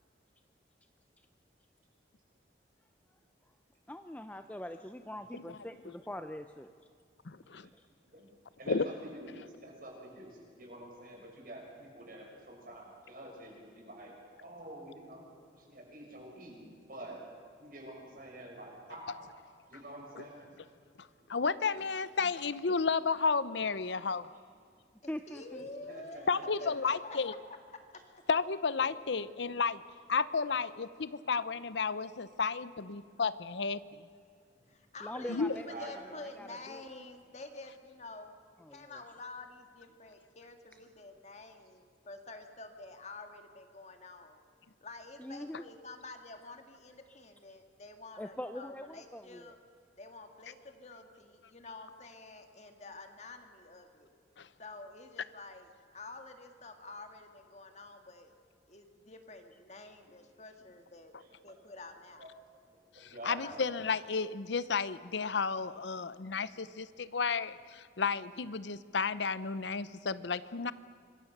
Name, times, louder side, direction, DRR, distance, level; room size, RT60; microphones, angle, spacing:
voice 1, 3.9-6.7 7.7-7.9 25.1-25.7 35.0-35.7 36.1-36.8 38.6-39.0 40.7-40.8 45.2-45.6 47.1-47.2 48.2-49.5, left 1 dB, 10° left, 8 dB, 0.5 m, -43 dB
voice 2, 7.2-7.7 8.7-8.9 21.0-24.3 26.3-27.3 28.3-29.8 30.1-34.0 35.3-35.6 54.4-54.5 63.0-70.7, left 5 dB, 75° left, 16 dB, 0.7 m, -32 dB
voice 3, 8.6-14.1 14.4-15.3 15.7-17.2 17.6-19.2 19.7-20.5 25.6-26.7 35.7-35.9 61.2-61.3 62.2-62.3 62.9-63.7, right 1 dB, 50° right, 0 dB, 6.5 m, -48 dB
voice 4, 25.0-26.3 26.6-27.4 34.7-38.3 38.7-44.4 44.8-49.6 50.0-54.1 54.6-55.7 55.9-58.3 58.7-61.2 61.4-62.3 63.2-63.6, left 3 dB, 35° left, 5 dB, 1.9 m, -49 dB
26.5 x 22.5 x 6.7 m, 2.3 s
head